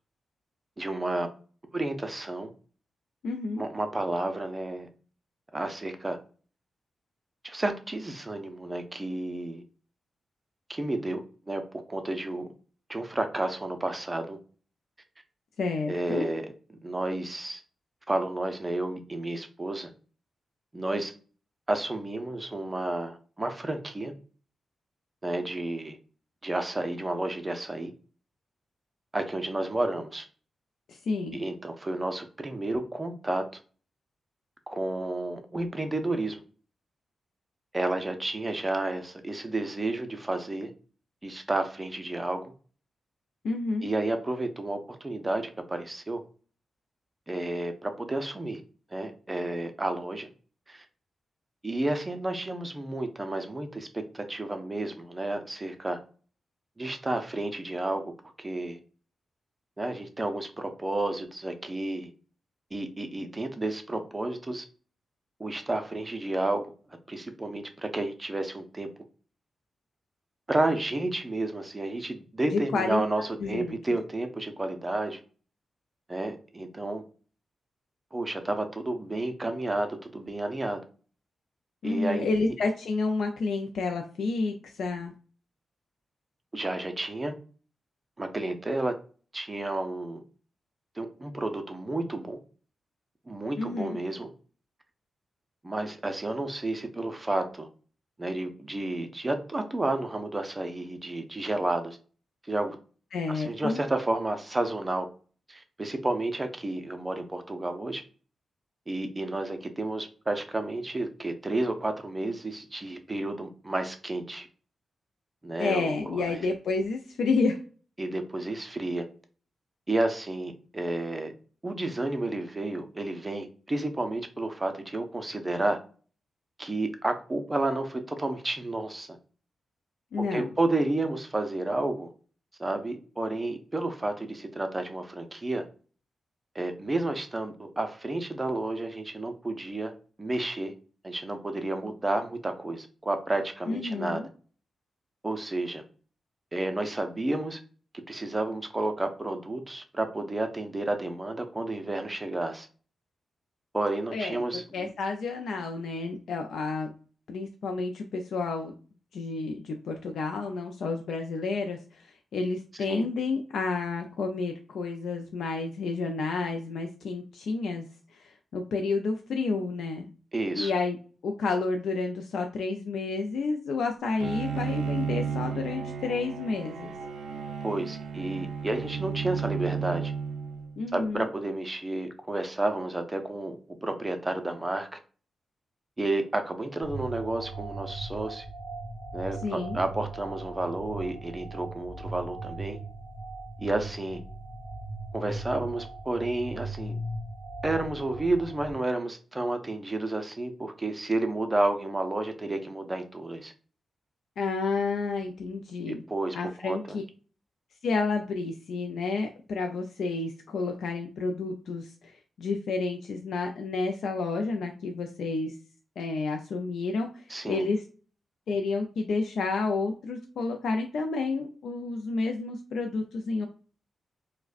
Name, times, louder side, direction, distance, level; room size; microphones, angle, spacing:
voice 1, 0.8-1.3 1.7-2.5 3.5-4.9 5.5-6.2 7.4-9.6 10.7-11.6 11.9-12.5 12.9-14.4 15.9-16.5 16.8-17.6 18.1-19.9 20.7-21.1 21.7-24.1 25.2-26.0 26.4-27.9 29.1-30.2 31.3-33.4 34.7-36.4 37.7-40.7 41.2-42.5 43.8-46.2 47.3-48.6 48.9-50.3 50.7-50.9 51.6-56.0 56.8-58.1 58.4-58.8 59.8-62.1 62.7-64.6 65.4-66.7 67.1-68.9 70.5-75.2 76.1-77.0 78.1-80.8 81.8-82.5 86.5-87.4 88.2-88.9 89.3-90.2 91.0-92.4 93.3-94.3 95.6-97.7 98.2-102.0 102.5-102.8 103.3-105.1 105.5-108.0 108.9-114.5 115.4-116.5 118.0-119.1 119.9-121.3 121.6-125.8 126.6-129.2 130.2-132.1 132.6-135.6 136.5-139.9 140.2-140.7 141.0-144.3 145.2-145.8 146.5-147.6 148.1-152.7 153.7-154.9 162.9-163.1 170.3-170.7 177.6-180.1 180.9-185.0 186.0-188.5 189.1-192.8 193.6-194.2 195.1-197.0 197.6-203.5 205.9-206.4 206.6-207.0 217.3-217.7, right 2 dB, 15° right, 0.5 m, -31 dB
voice 2, 3.2-3.6 15.6-16.3 30.9-31.4 43.4-43.9 72.5-73.0 73.4-73.8 81.8-85.1 93.6-94.0 103.1-103.8 115.6-117.6 130.1-130.5 143.7-144.3 154.1-154.4 154.7-156.9 157.3-158.7 159.1-167.9 168.1-170.1 170.6-171.0 171.2-176.9 180.8-181.3 189.4-189.8 204.4-206.0 206.3-207.0 207.8-215.5 216.0-217.1 217.4-217.8 218.5-223.5, left 3 dB, 90° left, 0.4 m, -30 dB
Bowed string instrument, 174.2-180.9, right 6 dB, 80° right, 0.4 m, -33 dB
sound 1, 186.8-198.7, right 2 dB, 20° left, 1.7 m, -39 dB
4.8 x 2.1 x 2.4 m
wide cardioid pair, 165°, 0 cm